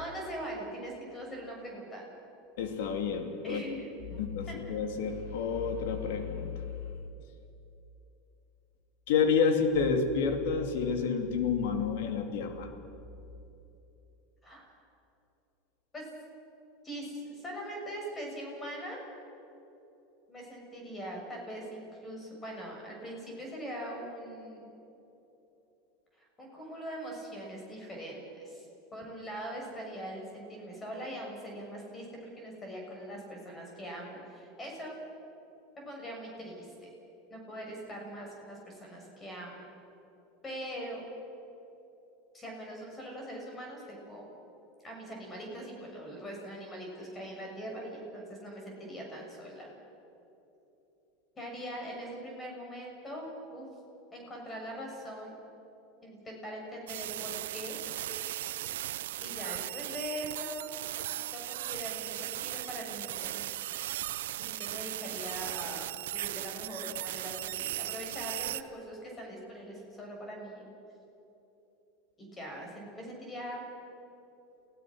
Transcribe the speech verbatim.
No, no se vale, tienes que tú hacer una pregunta. Está bien. Bueno, entonces voy a hacer otra pregunta. ¿Qué harías si te despiertas si eres el último humano en la Tierra? Pues, si s- solamente especie humana, me sentiría tal vez incluso, bueno, al principio sería un, un cúmulo de emociones diferentes. Por un lado estaría el sentirme sola y aún sería más triste porque no estaría con las personas que amo. Eso me pondría muy triste, no poder estar más con las personas que amo. Pero si al menos son solo los seres humanos, tengo a mis animalitos y pues lo- el resto de animalitos que hay en la tierra y entonces no me sentiría tan sola. ¿Qué haría en ese primer momento? Uf, encontrar la razón, intentar entender el por qué y ya después de eso toca mirar un retiro para mí misma y me dedicaría a vivir de la mejor manera posible, aprovechar los recursos que están disponibles solo para mí y ya sen- me sentiría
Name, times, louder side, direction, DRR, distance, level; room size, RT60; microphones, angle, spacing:
voice 1, 0.0-2.0 3.4-4.2 4.5-4.7 14.4-14.6 15.9-16.1 16.8-19.0 20.3-24.7 26.4-28.7 28.9-35.0 35.8-36.9 37.3-39.6 40.4-41.0 42.3-44.3 44.8-49.7 51.3-53.7 54.1-55.4 56.0-58.1 59.2-60.7 61.3-63.4 64.4-65.9 66.1-70.6 72.2-73.7, equal, 20° left, 0 dB, 6.9 m, -42 dB
voice 2, 2.6-3.6 4.2-6.7 9.1-12.7, left 5 dB, 75° left, 5 dB, 2.7 m, -29 dB
sound 1, 56.9-68.6, right 14 dB, 80° right, 0.7 m, -37 dB
29.5 x 17.0 x 6.3 m, 3.0 s
supercardioid pair, 115°, 0 cm